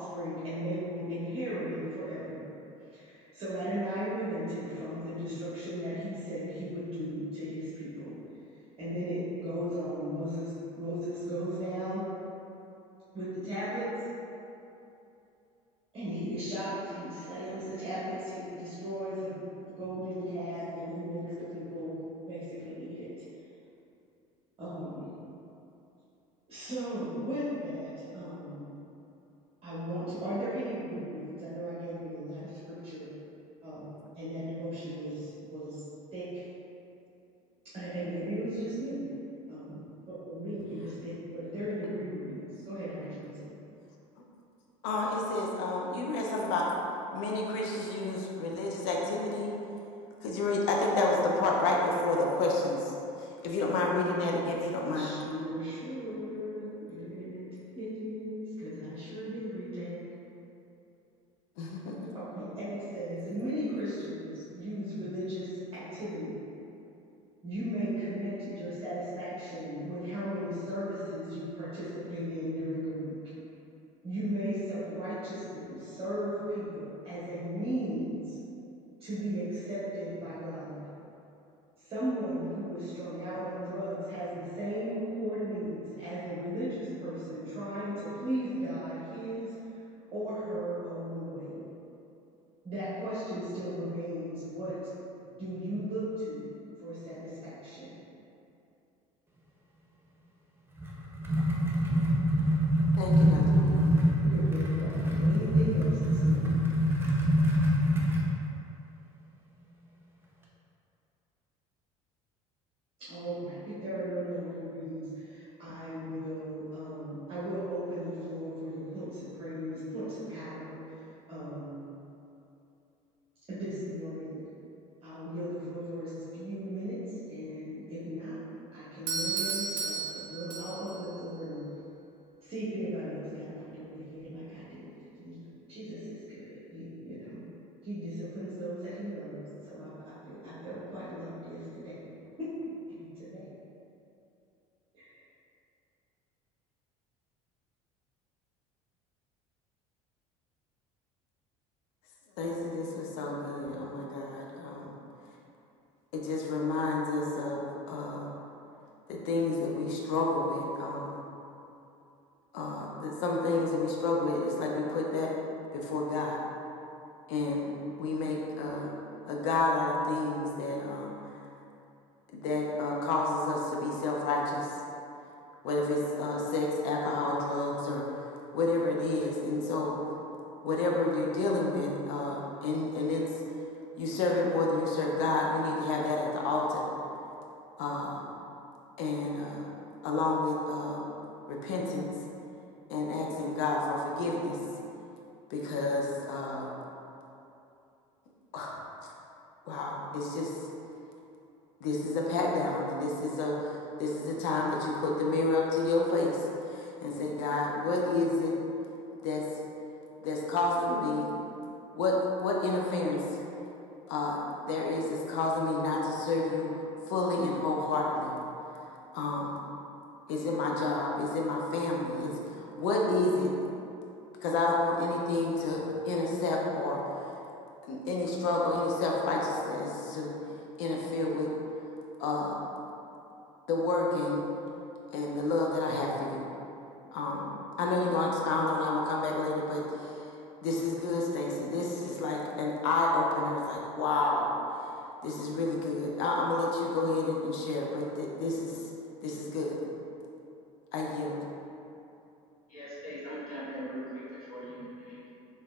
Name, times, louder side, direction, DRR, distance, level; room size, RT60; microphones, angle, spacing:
voice 1, 0.0-2.4 2.9-8.2 8.8-12.0 13.1-13.9 15.9-19.4 19.7-23.1 24.6-25.2 26.5-28.7 29.6-33.1 33.6-33.9 34.1-35.8 36.1-36.4 37.7-39.0 39.5-43.5 54.9-57.5 57.7-60.0 62.1-66.3 67.4-73.1 74.0-78.3 79.0-80.9 81.8-89.5 90.1-91.6 92.6-94.7 95.4-96.4 96.8-97.9 103.3-103.6 104.2-106.5 113.0-121.8 123.5-124.4 125.0-127.0 127.3-128.3 128.7-131.6 132.4-136.4 136.7-137.4 137.8-141.9 142.4-142.5 142.9-143.5 144.9-145.1, equal, 35° right, -12 dB, 1.2 m, -37 dB
voice 2, 44.8-46.7 47.1-49.5 50.2-55.1 61.6-62.1 102.9-103.7 152.4-154.9 156.1-158.3 159.1-161.2 162.5-165.3 165.7-166.4 167.3-167.7 168.0-168.9 169.3-171.1 172.3-174.7 175.6-180.1 180.6-183.4 184.0-186.9 187.8-188.2 189.0-189.6 190.0-191.0 191.5-192.1 192.9-194.6 195.5-196.7 198.5-198.7 199.7-200.6 201.8-208.6 209.2-209.5 210.2-211.3 211.9-213.4 214.1-216.7 217.1-218.4 218.8-218.9 219.1-219.6 220.3-223.5 224.4-227.1 227.8-230.3 230.8-231.5 232.2-232.6 233.7-234.4 235.1-236.5 237.1-240.3 240.6-244.5 245.2-248.8 249.2-249.8 250.9-251.4, left 2 dB, 60° left, -1 dB, 0.6 m, -30 dB
sound 1, 100.8-108.3, equal, 15° right, 0.5 m, -25 dB
Doorbell, 129.1-131.1, right 5 dB, 65° right, 0.6 m, -34 dB
voice 3, 252.7-255.3, equal, 85° left, -9 dB, 1.0 m, -41 dB
4.1 x 3.2 x 2.3 m, 2.7 s
figure-of-eight pair, 65°, 18 cm